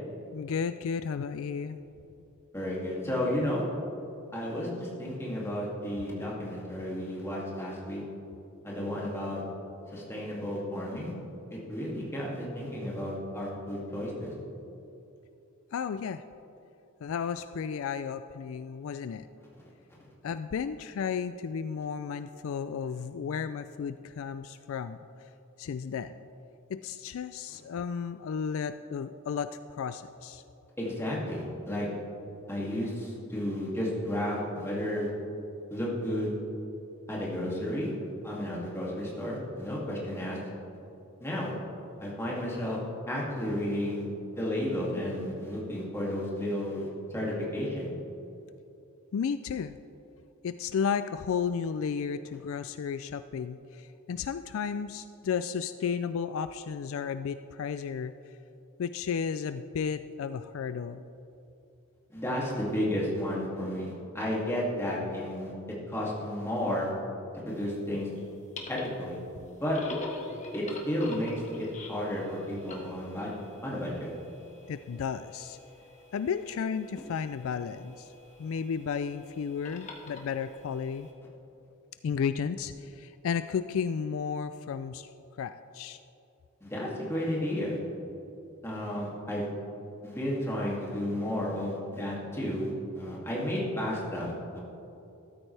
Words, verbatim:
Good, good. How about you? Very good. So, you know, I was just thinking about the documentary we watched last week, and the one about sustainable farming. It really got me thinking about our food choices. Oh, yeah. That was pretty eye opening, wasn't it? I've been trying to be more mindful of where my food comes from since then. It's just um, a lot of, a lot to process. Exactly. Like I used to just grab whether look good at a grocery. I mean, at the grocery store, no question asked. Now, I find myself actually reading the labels and looking for those little certification. Me too. It's like a whole new layer to grocery shopping. And sometimes the sustainable options are a bit pricier, which is a bit of a hurdle. That's the biggest one for me. I get that in it costs more to produce things ethically, but it still makes it harder for people on budget on a budget. It does. I've been trying to find a balance. Maybe buying fewer but better quality ingredients and cooking more from scratch. That's a great idea. Uh, I've been trying to do more of that too. Uh, I made pasta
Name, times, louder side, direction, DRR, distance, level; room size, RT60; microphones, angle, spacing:
voice 1, 0.3-1.8 15.7-16.2 17.0-19.3 20.2-25.0 25.6-26.1 26.7-30.4 49.1-49.8 50.4-58.1 58.8-61.1 74.7-75.6 76.1-78.1 78.4-81.1 82.0-85.1 85.4-86.0, left 6 dB, 65° left, 12 dB, 0.3 m, -33 dB
voice 2, 2.5-3.6 4.3-8.0 8.6-9.4 9.9-11.1 11.5-14.3 30.8-31.9 32.5-35.1 35.7-36.3 37.1-37.9 38.2-40.4 41.2-41.5 42.0-42.8 43.1-44.1 44.3-47.9 62.1-65.5 65.9-66.9 67.4-68.1 68.7-69.2 69.6-69.8 70.5-73.3 73.6-74.1 86.6-87.8 88.6-89.5 90.0-94.6, left 1 dB, 10° left, -5 dB, 2.4 m, -32 dB
sound 1, 67.5-81.1, left 2 dB, 35° left, 1.6 m, -46 dB
13.5 x 13.0 x 3.3 m, 2.9 s
head